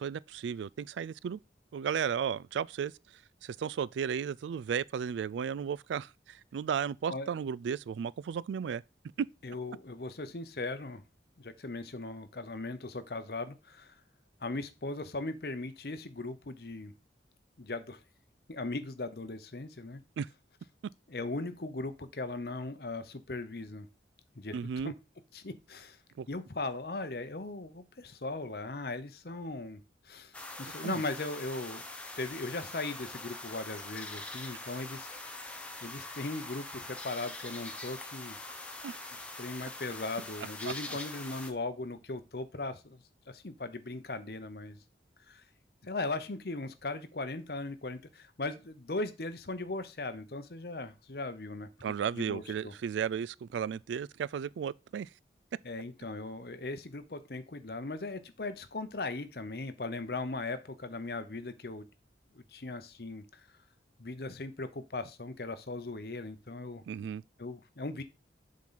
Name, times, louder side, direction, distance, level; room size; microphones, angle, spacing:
voice 1, 0.0-1.4 1.7-2.9 3.4-8.8 9.2-9.3 20.2-20.3 24.5-24.9 26.2-26.3 30.8-31.0 38.8-39.0 40.6-40.7 51.8-55.1 66.9-67.2, right 7 dB, 85° right, 0.3 m, -34 dB
voice 2, 9.4-11.0 11.4-14.0 14.4-16.9 17.6-18.0 18.5-20.0 21.1-23.9 24.4-24.6 24.8-24.9 25.3-26.0 26.3-31.8 32.2-35.1 35.4-35.5 35.8-38.4 39.4-44.8 45.3-45.4 45.8-51.7 52.1-52.7 55.6-61.9 62.3-63.5 64.0-66.8 67.4-68.0, left 2 dB, 55° left, 0.8 m, -38 dB
sound 1, 30.3-41.5, left 2 dB, 5° left, 0.8 m, -43 dB
7.4 x 3.8 x 5.6 m
head